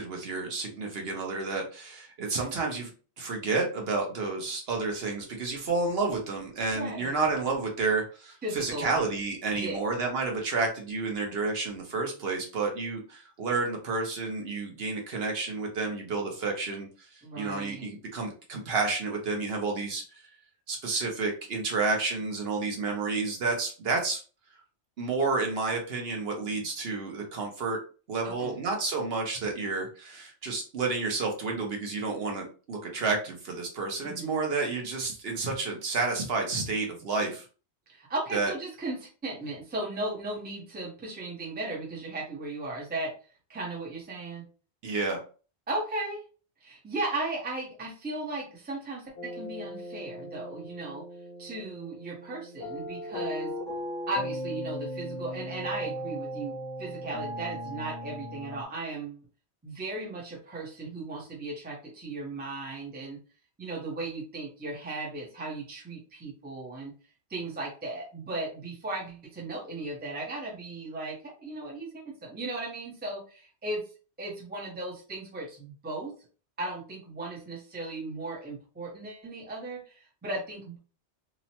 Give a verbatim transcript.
with your significant other that it's sometimes you forget about those other things because you fall in love with them and you're Right. not in love with their Physical. physicality Yeah. anymore. That might have attracted you in their direction in the first place, but you learn the person, you gain a connection with them, you build affection, you know, you, Right. you become compassionate with them, you have all these specific interactions and all these memories. That's that's more, in my opinion, what leads to the comfort level. Okay. Not so much that you're just letting yourself dwindle because you don't want to look attractive for this person. It's Mhm. more that you're just in such a satisfied state of life Okay, so that just contentment. So no no need to push for anything better because you're happy where you are. Is that kind of what you're saying? yeah. Okay. Yeah, I I I feel like sometimes that can be unfair though, you know, to your person because obviously, you know, the physical and and I agree with you. Physicality, that is not everything at all. I am very much a person who wants to be attracted to your mind and, you know, the way you think, your habits, how you treat people and things like that. But before I get to know any of that, I got to be like, hey, you know what, he's handsome. You know what I mean? So it's it's one of those things where it's both. I don't think one is necessarily more important than the other, but I think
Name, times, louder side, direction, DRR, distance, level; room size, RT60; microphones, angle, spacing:
voice 1, 0.0-2.9 3.2-20.3 20.7-24.2 25.0-27.8 28.1-37.5 38.3-38.5 44.8-45.2, right 3 dB, 60° right, 1 dB, 0.9 m, -30 dB
voice 2, 6.7-7.2 8.4-9.0 9.5-9.9 17.2-17.9 28.2-28.6 34.0-34.4 37.9-43.1 43.5-44.5 45.7-46.2 46.6-51.0 51.4-53.5 54.1-59.3 59.6-63.2 63.6-66.9 67.3-73.8 74.2-76.1 76.6-80.8, right 2 dB, 10° right, -2 dB, 0.5 m, -36 dB
sound 1, 49.2-58.7, equal, 55° left, 0.7 m, -37 dB
2.9 x 2.1 x 2.8 m, 0.36 s
omnidirectional pair, 1.2 m